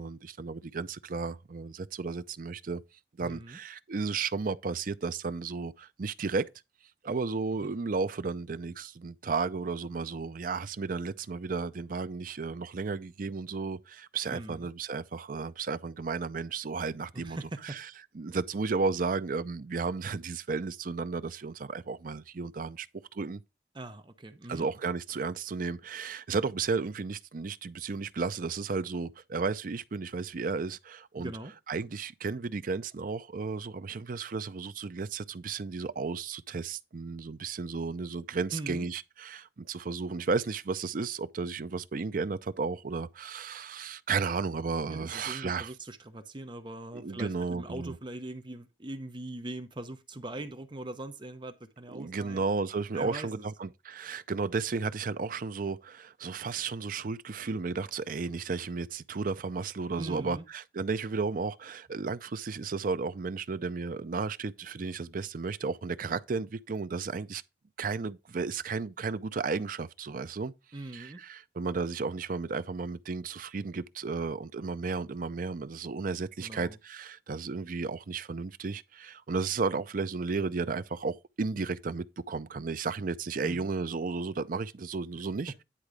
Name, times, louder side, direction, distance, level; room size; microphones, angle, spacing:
voice 1, 0.0-2.8 3.2-6.5 7.0-17.4 17.6-17.9 18.1-22.9 23.1-23.4 24.5-31.3 31.7-45.7 46.9-48.0 51.9-67.4 67.8-70.5 70.9-85.5, right 4 dB, 50° right, 0.5 m, -33 dB
voice 2, 3.2-3.6 7.6-7.7 14.3-14.7 17.1-17.8 23.7-24.7 31.2-31.5 38.5-38.9 44.9-52.4 52.9-53.5 60.0-60.4 70.7-71.2 76.4-76.8 83.4-83.7, right 1 dB, 25° right, 0.8 m, -41 dB
9.9 x 3.9 x 4.9 m
head